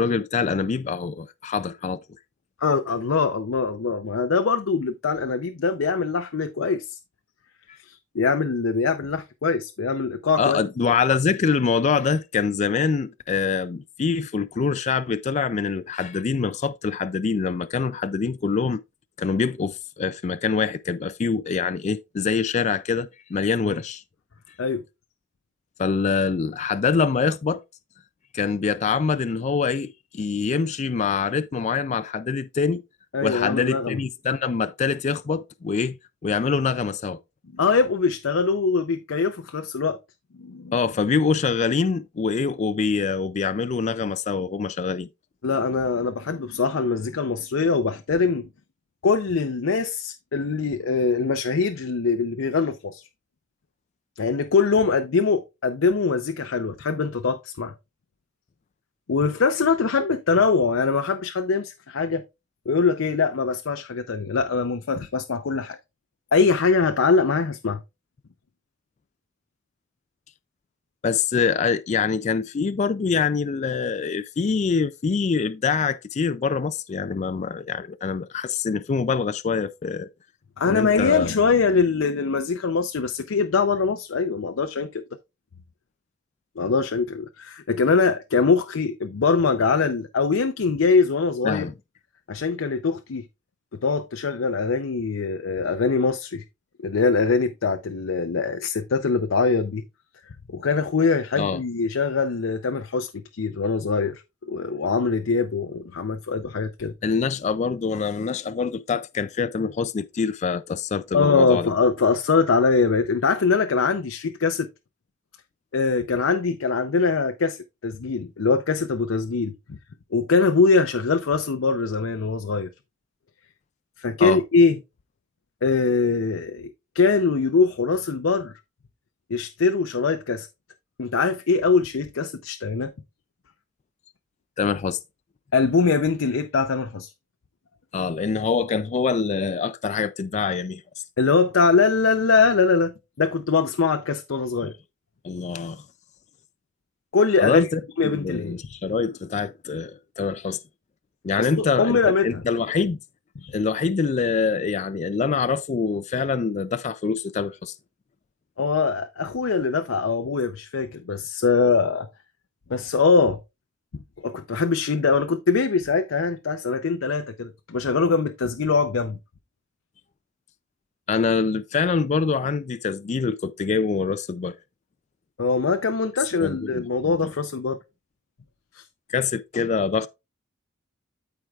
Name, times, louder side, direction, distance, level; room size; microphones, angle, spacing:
voice 1, 0.0-2.0 10.4-18.8 19.2-24.0 25.8-27.6 28.3-32.8 33.2-36.0 36.2-37.2 40.7-45.1 71.0-80.1 80.7-81.3 91.4-91.7 101.4-101.6 107.0-111.7 124.2-124.4 134.6-135.0 137.9-140.8 144.6-144.7 145.2-145.8 147.4-150.6 151.2-153.0 153.4-157.8 171.1-174.5 176.4-176.8 177.2-177.3 179.1-180.1, left 5 dB, 35° left, 0.3 m, -25 dB
voice 2, 2.6-7.0 7.9-10.6 24.6-24.8 33.1-34.0 37.5-40.0 40.4-40.8 45.4-48.5 49.0-53.0 54.2-57.7 59.1-62.2 62.7-65.8 66.3-67.8 80.6-85.0 86.6-91.7 92.3-93.3 93.8-96.4 96.8-99.8 100.5-104.2 104.5-106.9 111.1-114.7 115.7-119.8 120.1-122.7 124.0-124.8 125.6-126.7 126.9-128.5 129.3-130.5 131.0-132.9 135.5-137.1 141.2-144.7 147.1-147.6 148.0-148.5 151.4-152.4 158.6-162.1 162.7-163.4 164.2-169.2 175.4-177.8 178.7-178.9, left 4 dB, 90° left, 0.6 m, -22 dB
13.5 x 4.6 x 2.3 m
head